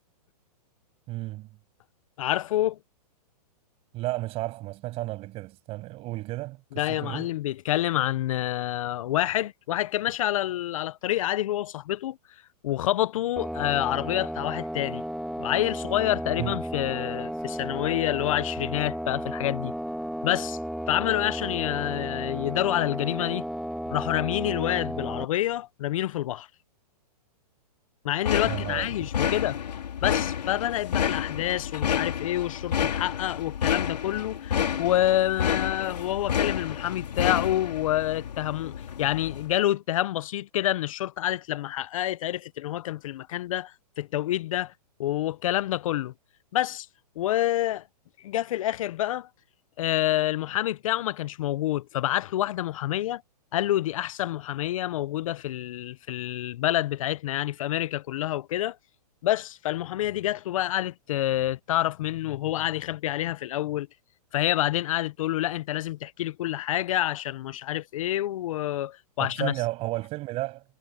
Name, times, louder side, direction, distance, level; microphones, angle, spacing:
voice 1, 1.1-1.5 3.9-6.6 6.9-7.3 16.4-16.5 28.5-29.1 69.2-70.6, right 19 dB, 30° right, 7.2 m, -33 dB
voice 2, 2.2-2.8 6.8-12.2 12.6-15.0 15.4-19.7 20.2-20.6 20.9-23.4 23.9-26.5 28.0-29.6 30.0-38.7 39.0-44.7 45.0-46.1 46.5-46.9 47.2-47.8 48.2-49.3 49.8-53.2 53.5-58.8 59.2-63.9 64.3-69.5, left 13 dB, 55° left, 0.6 m, -28 dB
sound 1, 13.4-25.2, equal, ahead, 1.6 m, -33 dB
sound 2, 28.2-39.5, left 8 dB, 85° left, 4.3 m, -30 dB
hypercardioid pair, 150°, 21 cm